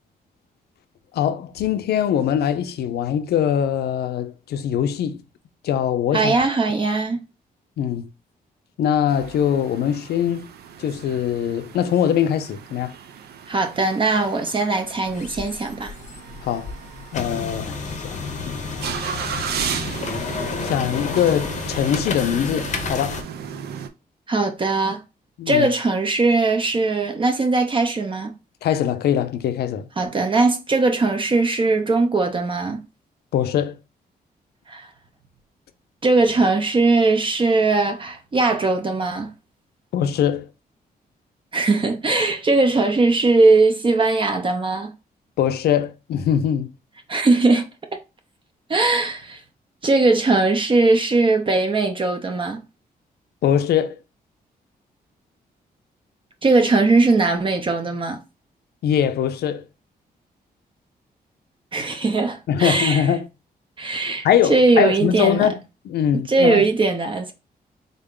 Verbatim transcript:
好，今天我们来一起玩一个就是游戏，叫我想，好呀，好呀，嗯，那就我们先就是那从我这边开始怎么样？好的，那我先来猜，你先想吧。好，呃，想一个城市的名字，好吧？好的，这个嗯，城市是，那现在开始吗？开始了，可以了，你可以开始了。好的，那这个城市是中国的吗？不是，这个城市是亚洲的吗？不是，这个城市是西班牙的吗？不是，这个城市是北美洲的吗？不是，这个城市是南美洲的吗？也不是，还有还有什这有一么州呢？点难，嗯，这有一点难。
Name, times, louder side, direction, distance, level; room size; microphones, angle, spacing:
voice 1, 1.1-5.2 5.6-6.4 7.8-8.1 8.8-10.5 10.8-12.9 16.4-16.7 17.1-17.8 18.0-18.8 20.6-23.2 25.4-25.7 28.6-29.9 33.3-33.8 39.9-40.5 45.4-46.7 53.4-54.0 58.8-59.7 62.5-63.3 64.2-65.6 65.8-66.6, left 9 dB, 90° left, 0.4 m, -22 dB
voice 2, 6.1-7.2 13.5-15.9 24.3-25.0 25.5-28.3 30.0-32.8 34.7-34.9 36.0-39.3 41.5-44.9 47.1-47.7 48.7-49.4 49.8-52.6 56.4-58.2 61.7-63.1 63.8-65.5 66.3-67.3, right 3 dB, 30° right, 0.5 m, -19 dB
sound 1, 9.1-23.9, right 8 dB, 90° right, 0.5 m, -35 dB
sound 2, 15.1-23.2, left 5 dB, 45° left, 0.6 m, -31 dB
3.8 x 2.2 x 3.6 m
cardioid pair, 115°, 16 cm